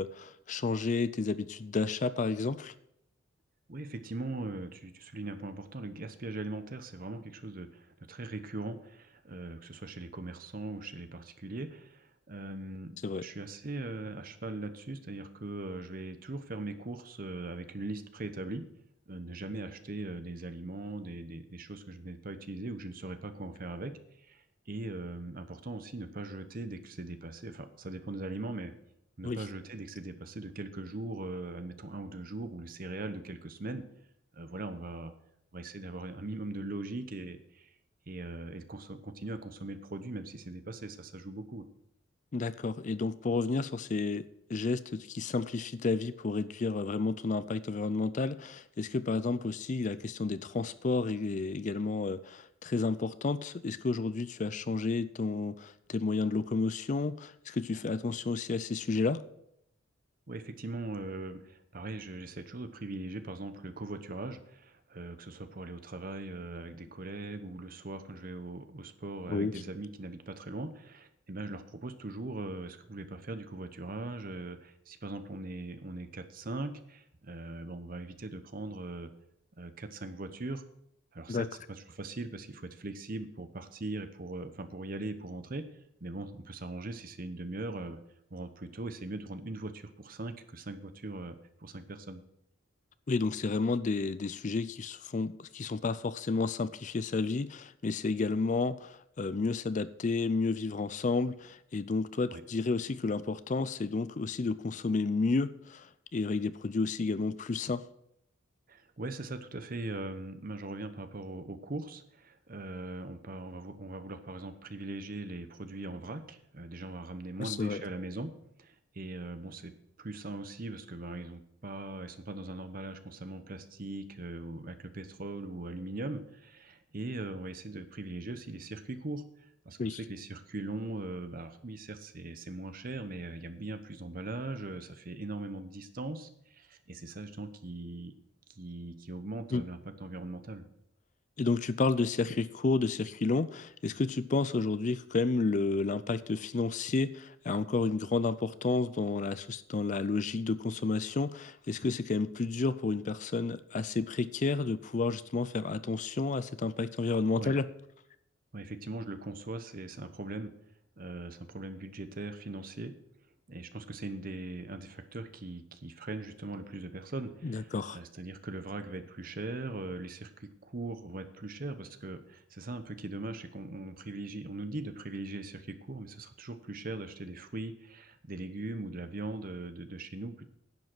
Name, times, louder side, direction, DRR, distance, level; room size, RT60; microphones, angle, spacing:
voice 1, 0.0-2.7 13.0-13.2 29.2-29.4 42.3-59.2 69.3-69.5 81.3-81.5 93.1-105.9 106.1-107.8 117.4-117.8 129.8-130.0 139.5-139.6 141.4-157.6 167.4-168.0, left 3 dB, 40° left, 15 dB, 0.4 m, -31 dB
voice 2, 3.7-18.6 19.1-23.9 24.2-28.7 29.2-33.8 34.3-35.1 35.5-37.7 38.1-41.7 60.3-79.1 79.6-80.6 81.1-85.6 86.0-88.0 88.3-92.2 102.3-102.4 108.7-119.7 120.0-129.2 129.6-138.1 138.5-140.7 157.4-157.5 158.5-160.5 161.0-162.9 163.5-180.5, right 2 dB, 45° right, 10 dB, 0.9 m, -40 dB
10.5 x 7.6 x 6.1 m, 0.75 s
head